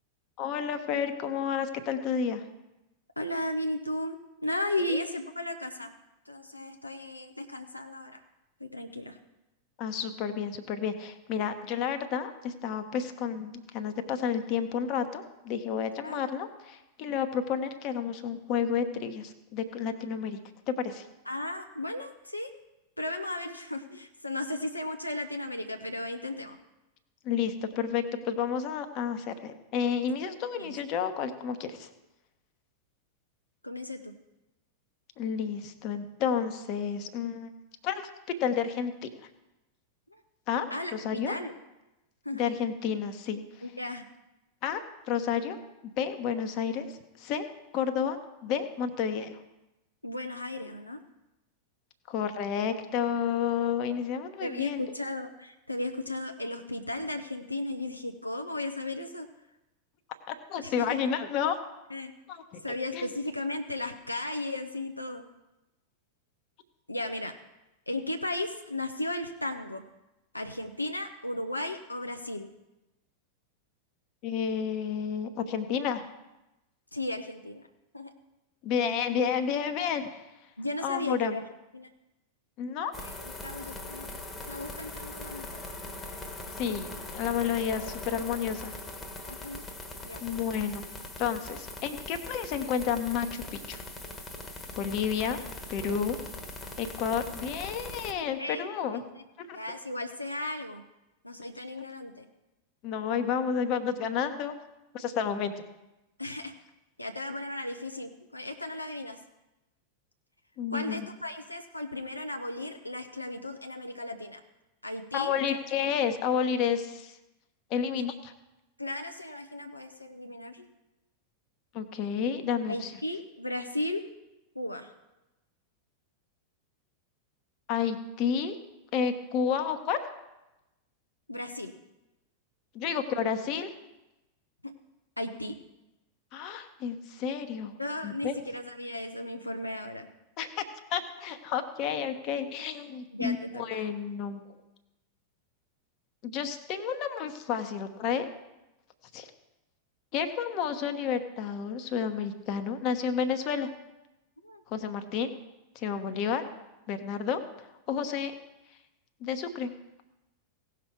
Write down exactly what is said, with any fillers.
Hola Fer, ¿cómo vas? ¿Qué tal tu día? Hola, bien, ¿y tú? Nada, y hace poco a la casa, entonces estoy descansando ahora, estoy tranquila. Ah, súper bien, súper bien. Mira, yo la verdad estaba pues con ganas de pasar el tiempo un rato. Dije, voy a llamarlo y le voy a proponer que hagamos un juego de trivias de Latinoamérica. ¿Qué te parece? Ah, bueno, sí, probemos a ver. So, no sé si sé mucho de Latinoamérica, pero intentemos. Listo, perfecto. Pues vamos a, a hacerle. Eh, ¿inicias tú, inicio yo? ¿Cuál, como quieres? Comienza tú. Listo, entonces, mm, ¿cuál es la capital de Argentina? A, Ah, la Rosario, capital. de Argentina, sí. Ya. A, Rosario, B, Buenos Aires, C, Córdoba, D, Montevideo. Buenos Aires, ¿no? Correcto. Iniciamos Te muy había bien. escuchado, te había escuchado el hospital de Argentina y yo dije, ¿cómo voy a saber eso? ¿Te imaginas, no? Eh, sabía específicamente las calles, así todo. Ya, mira, ¿en qué país nació el tango? ¿Argentina, Uruguay o Brasil? Eh, Argentina. Sí, Argentina. Bien, bien, bien, bien. Yo no sabía. Ahora, ¿no? Sí, la melodía es súper armoniosa. Bueno, entonces, ¿en qué país se encuentra Machu Picchu? Bolivia, Perú, Ecuador. Bien, Perú. Ya, es igual sé algo. No soy tan ignorante. No, ahí vamos, ahí vamos ganando. Pues hasta el momento. Ya te voy a poner una difícil. Esta no la adivinas. ¿Cuál de estos Dímelo. países fue el primero en abolir la esclavitud en América Latina? Haití. ¿Abolir qué es? Abolir es eliminar. Claro, se me imagina puede ser eliminar. Ok, dame opciones. Haití, Brasil, Cuba. Haití, eh, Cuba o cuál? Brasil. Yo digo que Brasil. Haití. ¡Ah! ¿En serio? Yo ni ¿Ves? siquiera sabía eso, me informé ahora. Ok, ok. Ya te toca. Bueno, yo s- tengo una muy fácil, ¿re? Fácil. ¿Qué famoso libertador sudamericano nació en Venezuela? ¿José Martín, Simón Bolívar, Bernardo o José de Sucre?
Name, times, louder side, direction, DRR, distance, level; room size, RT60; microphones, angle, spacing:
voice 1, 0.4-2.4 4.8-5.0 9.8-20.4 20.7-21.1 27.2-31.9 35.2-37.5 37.8-38.1 38.4-39.1 40.5-40.7 40.9-41.3 42.3-43.4 44.6-44.8 45.1-45.6 46.0-47.4 47.7-49.4 52.1-54.8 60.3-61.6 62.3-63.1 74.2-76.0 78.6-80.2 80.8-81.4 82.6-82.9 86.6-88.7 90.2-90.8 91.2-93.8 94.7-95.4 95.7-96.2 96.8-99.0 99.4-99.6 102.8-104.5 104.9-105.5 110.6-111.1 115.1-117.2 117.7-118.3 121.7-122.9 127.7-128.5 128.9-130.0 132.7-133.7 136.3-137.7 138.0-138.3 140.4-140.6 140.9-144.4 146.2-148.2 149.1-149.3 150.1-153.7 154.7-155.3 155.7-156.5 156.9-157.4 157.9-158.3 159.2-159.7, left 7 dB, 40° left, 7 dB, 1.1 m, -31 dB
voice 2, 3.2-5.9 6.3-8.2 8.6-9.2 16.0-16.2 21.3-22.5 23.0-26.6 30.6-30.7 33.6-34.1 40.1-40.2 40.7-41.5 42.2-42.4 43.6-44.0 50.0-51.0 54.4-59.3 60.6-61.1 61.9-62.1 62.6-65.2 66.9-67.3 67.9-69.8 70.3-72.5 76.9-77.6 77.9-78.1 80.6-81.4 81.7-81.9 83.0-84.1 84.5-85.5 89.2-89.6 90.0-90.4 95.9-96.1 98.4-98.7 98.9-99.0 99.5-100.8 101.2-102.2 106.2-106.5 107.0-109.2 110.7-114.4 114.8-115.6 115.9-116.0 118.8-120.7 122.7-124.1 124.6-124.9 131.3-131.7 134.6-134.7 135.2-135.5 137.8-140.1 143.1-143.8 154.4-154.6, left 1 dB, 85° left, 5 dB, 0.7 m, -35 dB
sound 1, 82.9-98.1, left 2 dB, 15° left, 1.4 m, -41 dB
17.0 x 6.0 x 4.7 m, 0.96 s
figure-of-eight pair, 90°, 0 cm